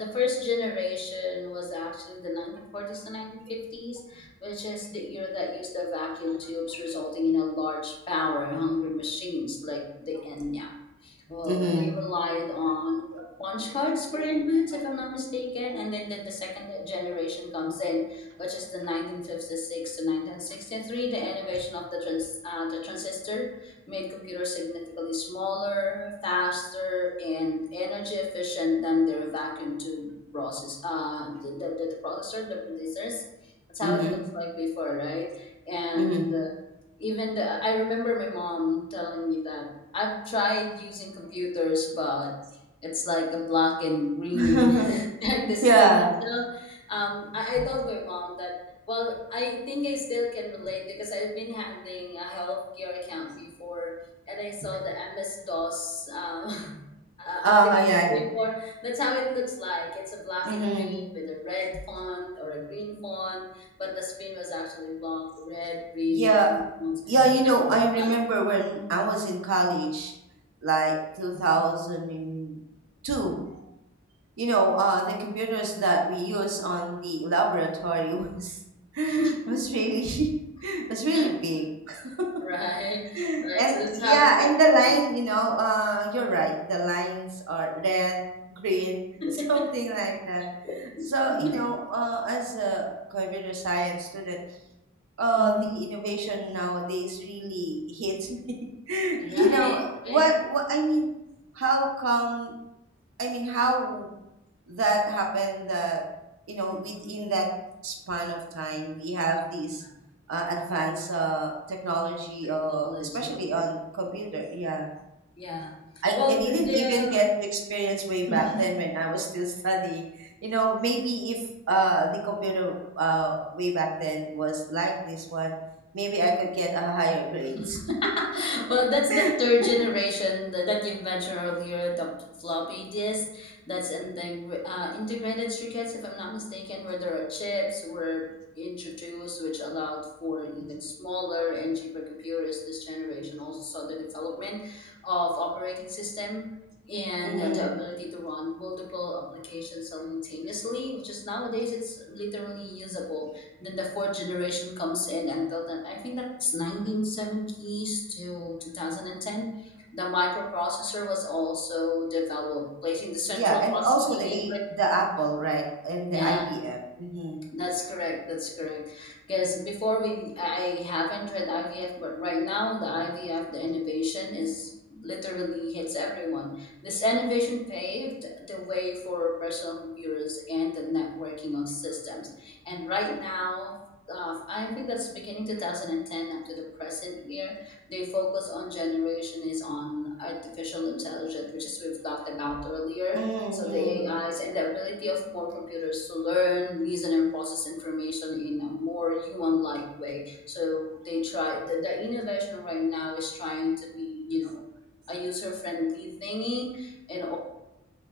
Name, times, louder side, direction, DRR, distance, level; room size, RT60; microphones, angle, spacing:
voice 1, 0.0-10.7 11.0-13.0 13.4-33.2 33.7-36.5 37.0-42.3 42.8-48.6 48.9-54.0 54.3-56.8 57.2-67.0 68.0-68.2 79.1-79.7 81.1-81.3 82.4-84.5 84.8-85.0 89.2-89.7 90.6-91.6 95.4-95.7 99.2-100.4 109.8-109.9 112.4-112.6 112.8-113.4 115.4-115.7 116.1-117.2 118.3-118.7 127.6-138.3 138.6-146.5 146.9-159.6 159.9-164.6 166.1-166.5 167.5-183.8 184.1-193.2 193.5-204.6 205.1-207.4, left 3 dB, 25° left, 0 dB, 0.4 m, -31 dB
voice 2, 11.5-11.9 13.1-13.2 33.8-34.2 35.9-36.3 44.3-45.1 45.5-46.1 57.4-58.2 60.4-60.9 66.1-66.6 67.1-70.1 70.6-72.6 73.0-73.6 74.4-78.6 78.9-80.3 80.6-82.3 83.1-88.2 88.5-89.0 89.5-90.4 91.1-94.4 95.2-98.4 98.9-101.1 101.6-102.5 103.2-104.1 104.7-106.0 106.5-107.5 107.8-109.8 110.3-114.9 116.0-121.4 121.7-125.5 125.9-127.8 129.1-129.3 129.6-129.7 147.2-147.7 163.3-164.5 164.8-167.4 193.1-194.0, right 2 dB, 85° right, 2 dB, 0.5 m, -26 dB
3.0 x 2.0 x 2.2 m, 0.89 s
head